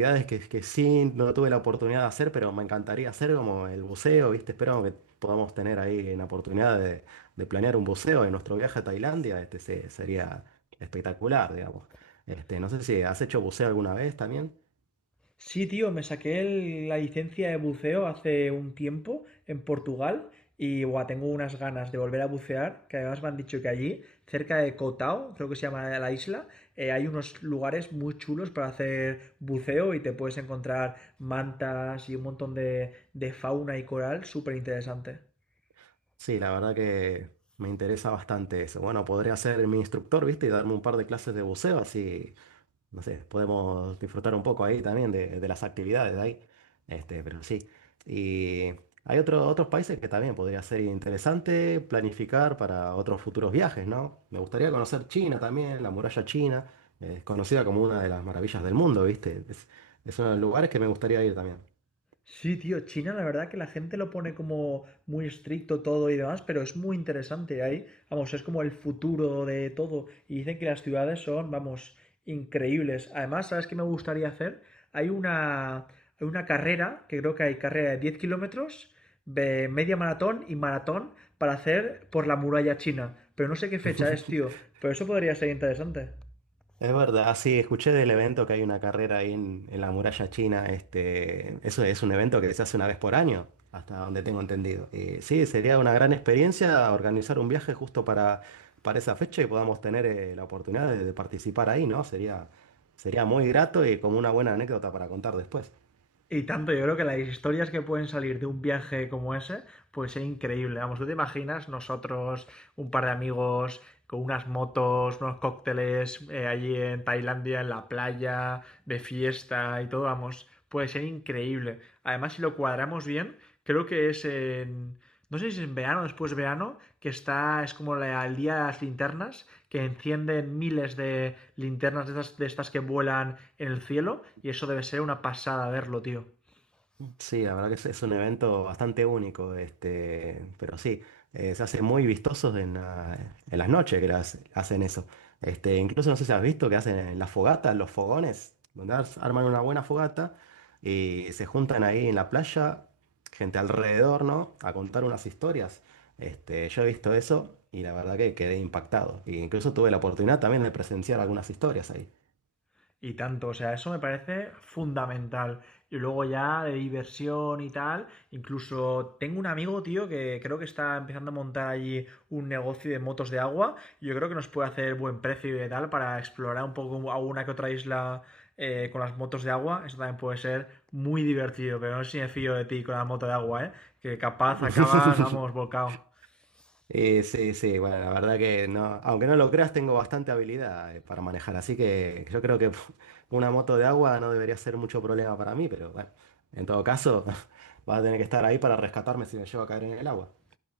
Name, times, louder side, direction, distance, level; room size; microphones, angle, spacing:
voice 1, 0.0-5.0 5.2-10.4 10.9-11.7 12.3-14.5 36.2-37.3 37.6-42.3 42.9-46.4 46.9-47.6 48.1-48.8 49.1-56.6 57.0-61.6 83.8-84.2 86.8-93.5 93.7-102.5 103.0-105.7 137.0-148.4 148.8-150.3 150.8-152.8 153.3-155.7 156.2-157.5 157.7-162.1 184.5-185.3 186.9-196.1 196.5-200.3, right 6 dB, 80° right, 0.5 m, -27 dB
voice 2, 15.4-20.3 20.6-35.2 62.3-71.9 72.3-75.9 76.2-78.9 79.3-86.1 106.3-120.4 120.7-124.9 125.3-136.3 163.0-186.0, left 1 dB, 5° left, 0.5 m, -30 dB
11.5 x 5.8 x 5.6 m
head